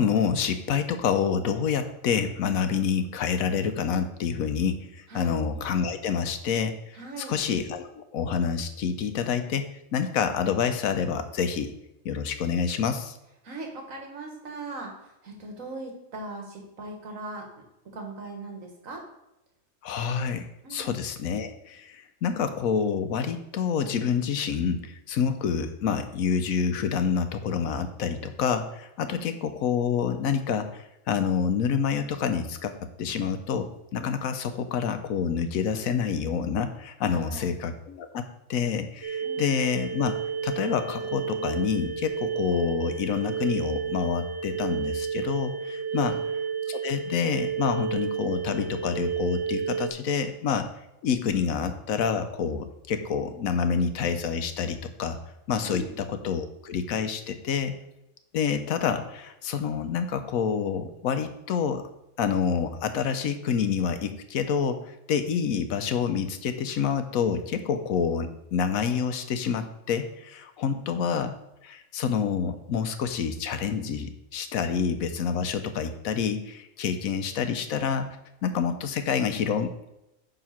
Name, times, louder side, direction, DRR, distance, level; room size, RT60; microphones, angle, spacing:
voice 1, 0.0-7.0 7.3-11.7 12.0-13.2 19.8-38.2 38.5-40.1 40.4-46.1 46.7-50.7 51.0-55.2 55.5-57.7 58.3-61.8 62.2-71.4 71.6-78.1 78.4-79.7, left 6 dB, 85° left, 9 dB, 1.2 m, -27 dB
voice 2, 6.9-7.4 13.4-17.5 17.9-19.0 20.6-20.9 29.0-29.4 37.1-37.5 39.2-39.5 45.9-46.2 55.6-56.0 70.7-71.0, right 2 dB, 75° right, 2 dB, 1.9 m, -40 dB
sound 1, 39.0-49.9, right 7 dB, 30° right, 0.4 m, -31 dB
9.0 x 3.8 x 5.7 m, 0.88 s
omnidirectional pair, 1.4 m